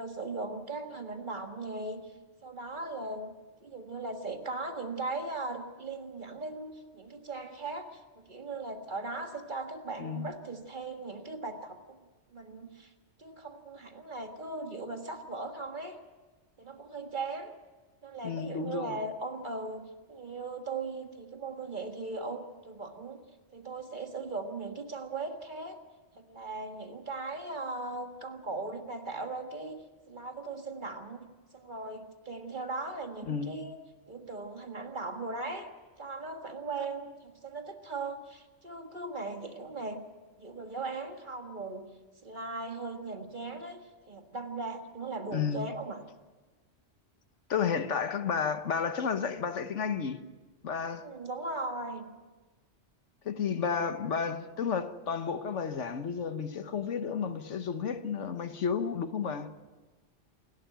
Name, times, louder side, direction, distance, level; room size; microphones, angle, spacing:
voice 1, 0.0-2.0 2.4-3.4 3.6-12.0 12.3-12.9 13.2-16.0 16.6-17.5 18.0-23.2 23.5-25.8 26.1-31.3 31.5-33.8 34.1-35.7 36.0-40.0 40.4-41.8 42.2-46.0 51.0-52.1, right 3 dB, 40° right, 1.8 m, -38 dB
voice 2, 18.2-19.0 33.2-33.5 45.3-45.7 47.5-50.2 50.6-51.1 53.2-59.5, left 6 dB, 85° left, 1.5 m, -32 dB
27.5 x 12.0 x 9.1 m
omnidirectional pair, 1.2 m